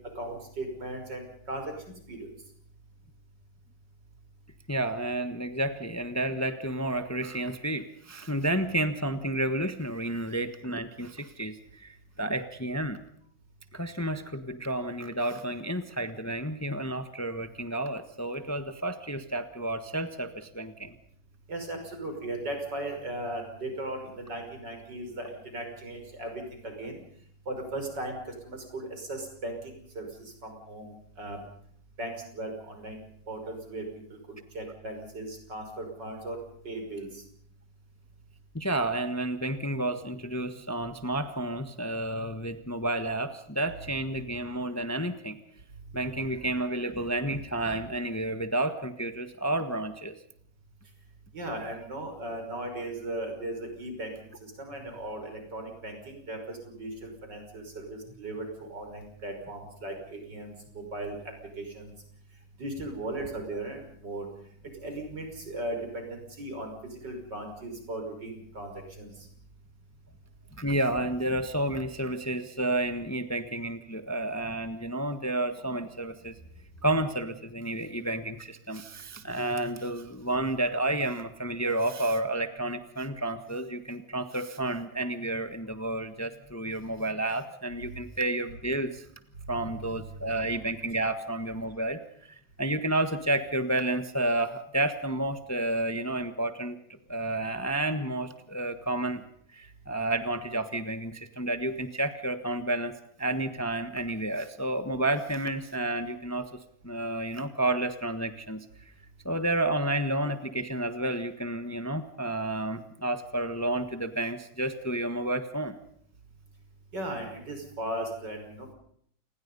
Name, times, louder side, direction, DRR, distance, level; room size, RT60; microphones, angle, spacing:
voice 1, 0.1-2.3 21.5-27.0 27.5-31.4 32.0-33.0 33.3-33.8 34.1-34.2 34.5-36.4 36.6-37.2 51.3-61.2 61.6-61.9 62.6-64.3 64.8-69.3 116.9-118.7, right 1 dB, 75° right, 4 dB, 6.4 m, -37 dB
voice 2, 4.7-13.0 13.7-21.0 38.5-45.4 45.9-50.1 51.7-51.8 70.6-76.4 76.8-89.0 89.5-92.0 92.6-96.8 97.1-99.2 99.5-102.9 103.2-106.5 106.8-108.6 109.2-115.8, right 1 dB, 10° left, 9 dB, 1.2 m, -31 dB
28.5 x 20.0 x 5.5 m, 0.65 s
omnidirectional pair, 1.9 m